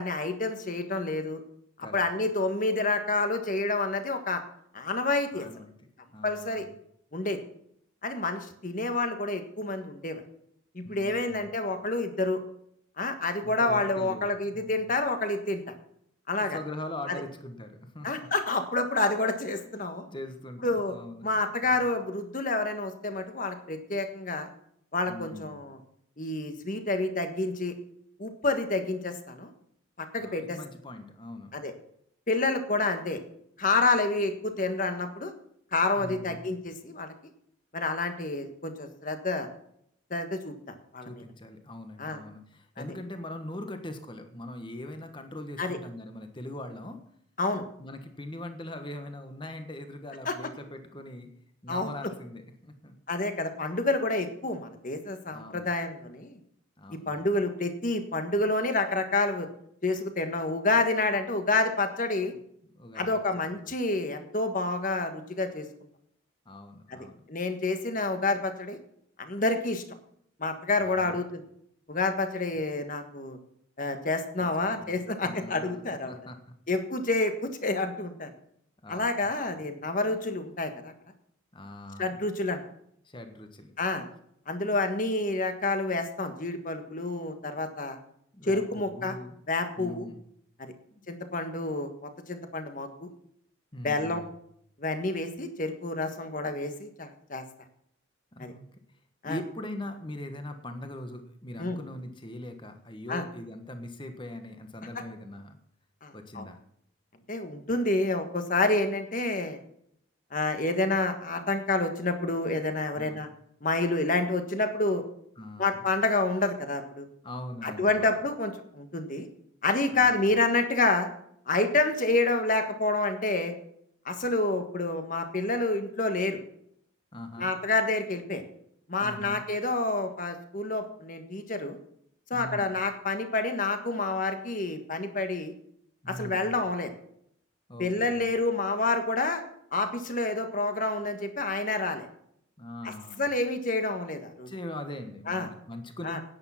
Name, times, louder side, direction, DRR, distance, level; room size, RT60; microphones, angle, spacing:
voice 1, 0.0-1.4 1.9-4.4 4.7-5.5 6.2-6.6 7.1-7.4 8.0-10.2 10.7-12.4 13.0-15.8 16.3-16.6 17.1-17.2 18.0-20.0 20.6-20.9 21.2-24.5 24.9-25.8 26.2-27.7 28.2-29.5 30.0-30.6 31.5-31.7 32.3-33.2 33.6-35.3 35.7-37.1 37.7-39.5 40.1-41.1 42.0-42.2 45.6-45.8 47.4-47.6 50.2-50.3 51.7-51.9 53.1-56.4 56.9-59.5 59.8-62.3 62.9-65.6 66.9-67.0 67.3-68.8 69.2-69.8 70.4-71.4 71.9-73.4 73.8-76.2 76.7-78.3 78.9-80.9 82.0-82.6 83.8-84.1 84.5-88.0 88.4-89.1 89.5-90.1 90.6-90.7 91.1-93.1 93.8-94.2 94.8-97.4 98.4-98.5 99.2-99.4 101.6-101.8 103.1-103.2 106.0-106.5 107.3-109.6 110.3-113.3 113.6-115.0 115.6-117.1 117.6-119.3 119.6-121.1 121.5-123.5 124.0-126.4 127.4-128.4 128.9-131.8 132.3-135.5 136.1-136.9 137.8-139.4 139.7-142.1 143.2-144.5 145.3-145.5 146.0-146.2, left 2 dB, 40° left, 7 dB, 1.5 m, -28 dB
voice 2, 1.8-2.2 5.3-6.7 10.8-11.5 13.4-14.9 16.3-18.3 19.6-19.7 20.1-21.8 25.0-25.6 30.1-31.6 36.0-36.4 41.0-47.0 47.8-51.3 51.6-53.0 55.3-55.7 56.8-57.2 62.7-63.5 66.4-67.2 70.8-71.2 74.4-76.5 78.8-79.7 81.5-82.2 83.0-83.7 88.3-89.4 89.8-90.2 90.9-91.0 93.7-94.3 98.3-98.6 99.2-105.6 106.1-106.6 112.9-113.2 115.4-115.8 117.2-118.1 119.9-120.3 127.1-127.5 129.0-129.4 132.3-132.7 136.0-136.5 137.7-138.3 142.6-143.3 144.5-146.2, left 1 dB, 25° left, 7 dB, 1.3 m, -42 dB
10.5 x 9.8 x 5.7 m, 0.70 s
head